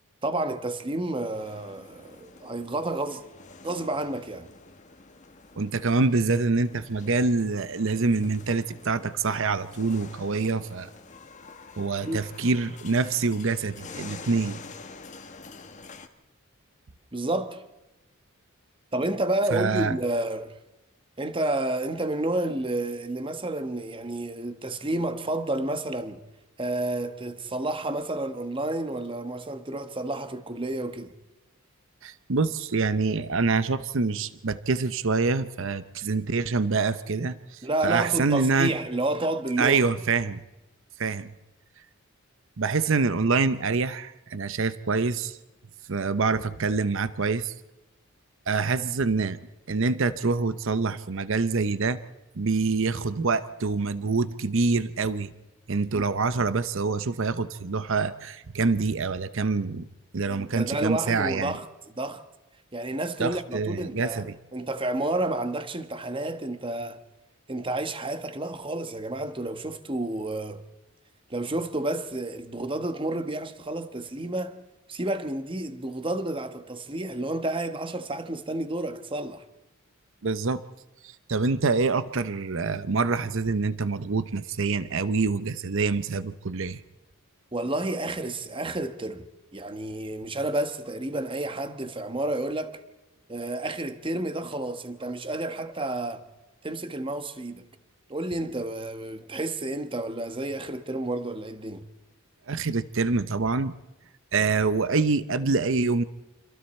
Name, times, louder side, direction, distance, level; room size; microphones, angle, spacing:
voice 1, 0.2-3.2 3.6-4.5 12.0-12.2 17.1-17.6 18.9-20.5 21.2-26.2 26.6-31.1 37.6-39.8 55.9-56.1 60.4-61.6 61.9-62.2 62.7-67.0 67.5-70.6 71.3-74.6 74.9-79.4 87.5-89.2 89.5-92.8 93.3-96.2 96.6-97.6 98.1-101.8, right 2 dB, 25° right, 1.2 m, -30 dB
sound 1, 1.3-16.1, left 4 dB, 35° left, 1.5 m, -47 dB
voice 2, 5.6-10.9 11.8-14.6 19.5-20.0 32.0-38.7 39.6-40.4 41.0-41.3 42.6-45.4 45.9-47.5 48.5-49.4 49.7-52.0 52.4-55.3 55.7-59.9 60.1-61.6 63.2-64.4 80.2-80.6 81.0-86.8 102.5-103.7 104.3-106.0, right 4 dB, 60° right, 0.8 m, -26 dB
29.0 x 26.5 x 4.3 m
head